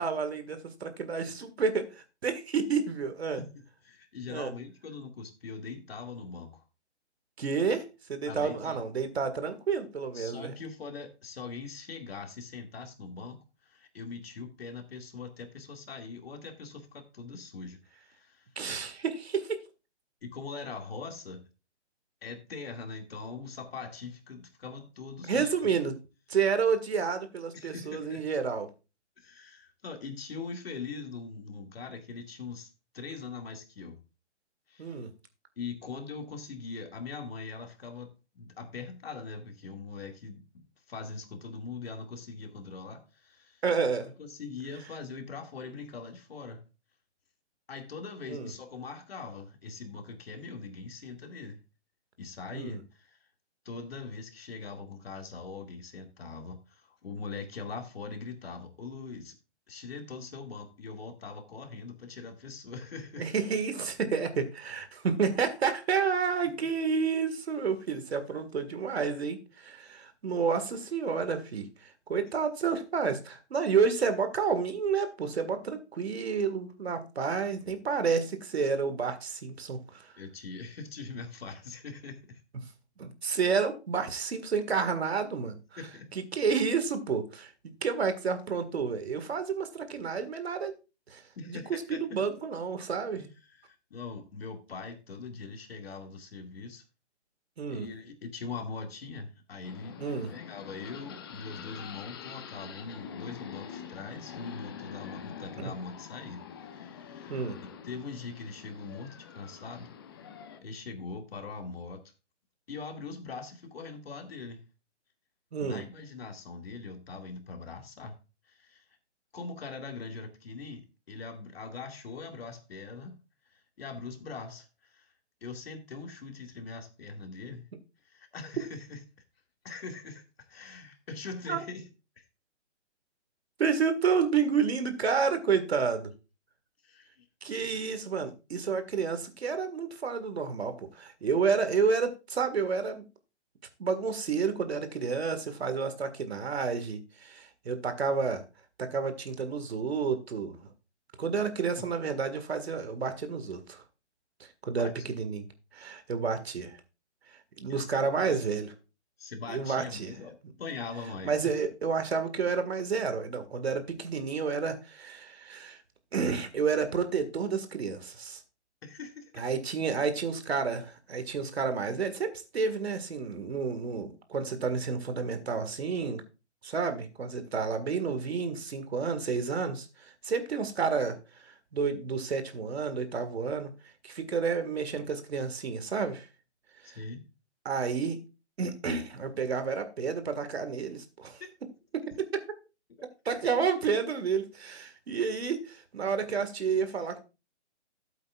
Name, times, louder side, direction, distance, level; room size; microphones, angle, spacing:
voice 1, 0.0-3.4 4.3-4.5 7.4-7.8 8.1-10.6 18.6-19.6 25.3-26.0 26.3-28.7 34.8-35.1 43.6-44.1 48.3-48.5 52.5-52.8 63.2-71.7 72.1-80.1 83.0-85.6 86.1-90.7 91.1-91.2 91.5-93.2 97.6-97.9 100.0-100.3 105.6-105.7 107.3-107.6 115.5-115.8 131.5-131.6 133.6-136.1 137.4-143.1 143.8-148.4 148.8-150.6 151.2-153.8 154.6-155.5 155.7-156.8 157.6-158.7 159.5-160.1 161.2-165.8 166.1-168.4 169.4-176.2 176.6-181.2 181.4-183.7 184.0-186.3 187.7-188.2 188.6-191.4 191.9-192.1 193.3-197.2, right 5 dB, 60° right, 1.9 m, -30 dB
voice 2, 3.4-6.6 8.3-8.8 10.1-18.5 20.2-21.4 22.2-25.7 27.5-28.2 29.2-34.0 34.7-34.9 35.6-43.6 44.0-46.6 47.7-51.6 52.2-53.2 53.6-59.3 59.7-63.3 77.4-77.8 80.2-82.4 85.8-86.1 91.4-92.2 93.2-96.8 97.7-100.0 100.3-109.9 110.6-112.0 112.7-114.6 115.6-118.2 118.5-118.8 119.3-123.2 123.8-125.1 125.4-127.7 128.0-129.0 129.6-131.9 132.2-132.3 133.7-133.8 136.8-137.2 137.6-137.8 151.8-151.9 154.7-155.2 157.7-158.4 159.2-161.4 168.8-169.3 186.8-187.2 191.4-191.5 196.7-196.9, left 4 dB, 55° left, 2.2 m, -42 dB
sound 1, 99.6-110.6, left 8 dB, 20° left, 0.7 m, -45 dB
14.0 x 8.0 x 2.4 m
figure-of-eight pair, 150°, 35 cm